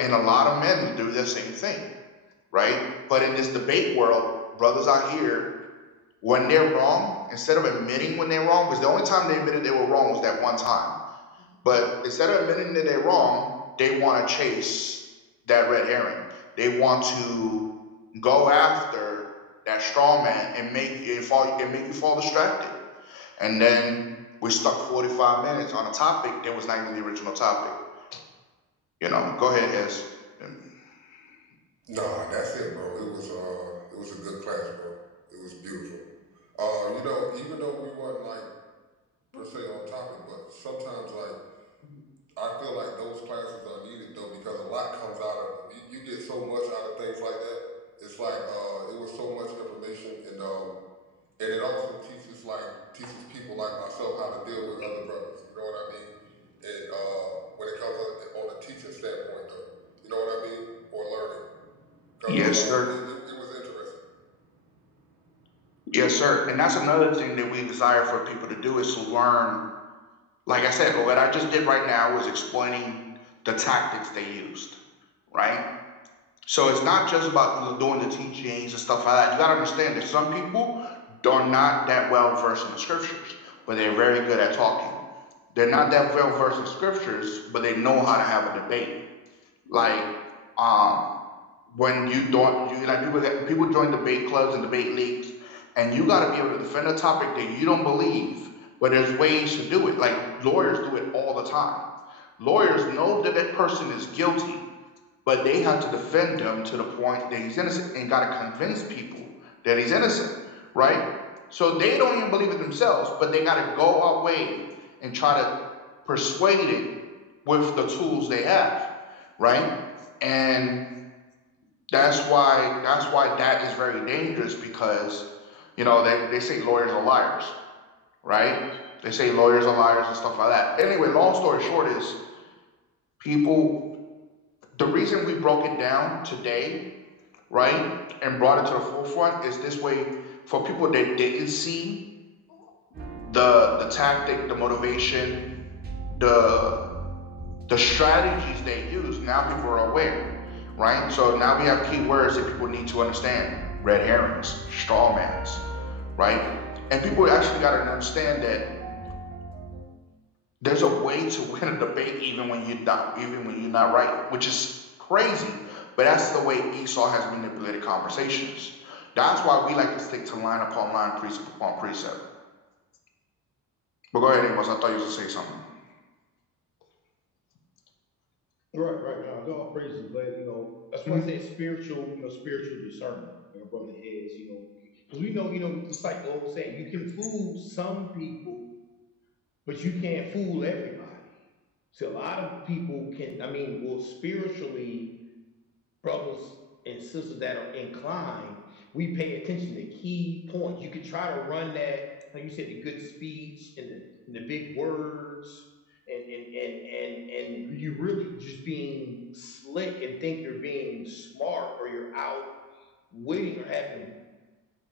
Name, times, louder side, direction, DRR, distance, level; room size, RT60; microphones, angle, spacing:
voice 1, 0.0-1.8 2.5-2.8 3.1-4.2 4.6-5.4 6.2-10.9 11.6-13.5 13.8-15.0 15.5-17.6 18.1-19.2 19.7-22.7 23.1-24.0 24.4-27.7 28.1-28.2 29.0-30.0 30.4-30.5 39.3-39.5 41.9-42.0 62.3-62.9 65.9-69.6 70.5-73.0 73.4-74.7 75.3-75.6 76.5-81.0 81.2-85.0 85.6-88.9 89.7-90.0 90.6-91.0 91.7-98.4 98.8-101.8 102.1-104.6 105.3-110.3 110.5-111.0 111.5-114.6 115.0-115.5 116.1-116.8 117.5-118.9 119.4-119.7 120.2-120.8 121.9-125.2 125.5-127.5 128.2-132.1 133.2-133.7 134.8-136.8 137.5-137.8 138.2-140.1 140.5-142.0 142.5-142.6 143.3-145.4 146.1-146.8 147.7-150.2 150.5-153.5 153.8-155.6 156.2-156.4 156.9-158.6 160.6-164.7 165.0-172.1 174.1-175.6 181.1-181.2, left 6 dB, 90° left, 5 dB, 0.6 m, -23 dB
voice 2, 31.9-34.9 35.3-36.0 36.5-38.4 39.3-41.3 42.4-47.6 48.0-50.8 51.4-56.1 56.6-59.7 60.0-60.6 60.9-61.4 62.2-63.9, right 1 dB, 70° right, 0 dB, 0.9 m, -34 dB
sound 1, 142.9-159.8, right 2 dB, 30° right, 0.4 m, -37 dB
voice 3, 178.7-184.7 185.1-188.6 189.7-191.2 191.9-195.1 196.0-196.5 196.9-202.1 202.3-205.6 206.1-212.5 213.1-214.1, left 4 dB, 35° left, 4 dB, 0.4 m, -33 dB
5.1 x 2.4 x 3.4 m, 1.3 s
cardioid pair, 160°, 31 cm